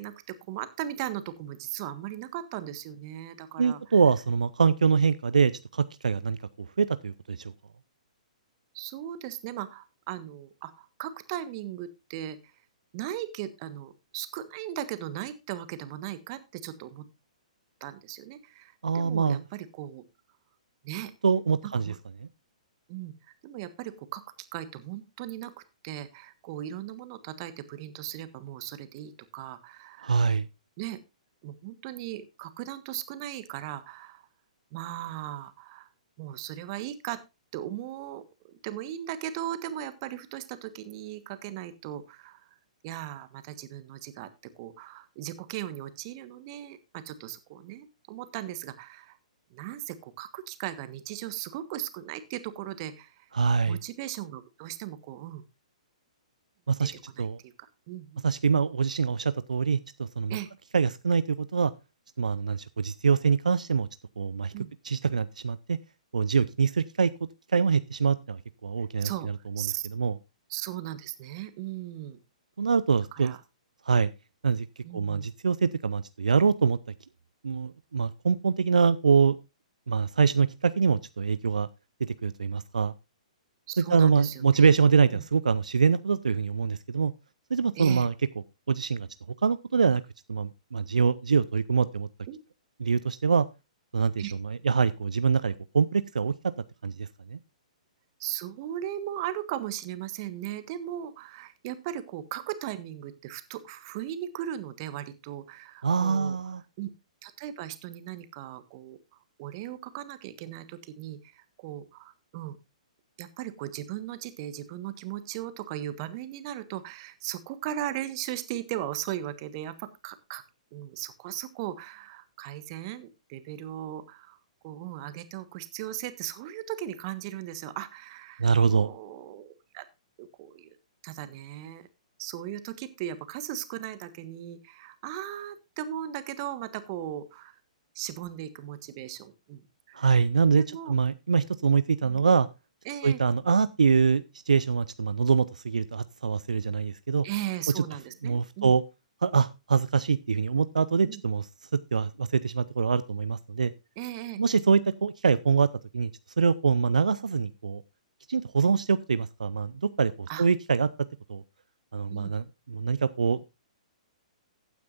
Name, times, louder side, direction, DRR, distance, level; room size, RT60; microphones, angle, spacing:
voice 1, 0.0-3.8 8.7-12.4 12.9-17.0 17.8-20.0 20.8-21.1 21.6-22.0 22.9-23.1 23.4-24.2 24.5-25.5 25.8-30.2 30.8-31.0 31.4-34.2 34.7-35.9 36.2-37.2 37.5-42.4 42.8-49.2 49.5-53.3 53.7-55.4 56.8-58.2 60.3-60.5 64.5-64.7 69.0-69.3 69.6-69.9 70.5-72.2 73.1-73.4 74.8-75.3 83.7-84.7 85.1-85.2 87.7-88.1 92.3-92.4 94.2-94.3 98.2-106.9 107.2-109.0 109.4-112.6 113.2-120.4 120.7-124.4 124.6-129.9 130.2-130.8 131.0-131.9 132.2-137.6 137.9-140.1 140.6-140.9 142.8-143.2 147.2-148.8 151.0-151.2 154.0-154.4 160.3-160.5 162.1-162.3, right 12 dB, 40° right, 12 dB, 1.4 m, -37 dB
voice 2, 3.6-7.5 18.8-19.4 21.2-21.9 30.0-30.5 53.3-53.8 56.7-56.9 57.2-57.4 58.2-60.4 60.7-61.7 62.2-63.9 64.2-64.5 64.8-65.8 66.1-67.1 67.5-69.3 69.9-70.2 72.6-73.3 73.9-74.1 74.4-74.7 74.9-76.8 77.4-79.4 79.9-81.7 82.2-82.9 83.8-87.1 87.5-88.1 88.7-89.1 89.4-90.0 90.3-92.1 92.8-93.5 93.9-96.3 96.8-97.4 105.8-106.6 128.4-128.9 139.9-142.5 143.0-147.3 147.8-147.9 148.2-148.8 149.2-151.5 151.9-153.7 154.4-155.7 155.9-156.1 156.4-157.8 158.3-160.9 161.3-161.4 161.9-163.4, right 5 dB, 80° right, 15 dB, 0.5 m, -24 dB
15.0 x 9.3 x 2.6 m, 0.25 s
figure-of-eight pair, 125°, 4 cm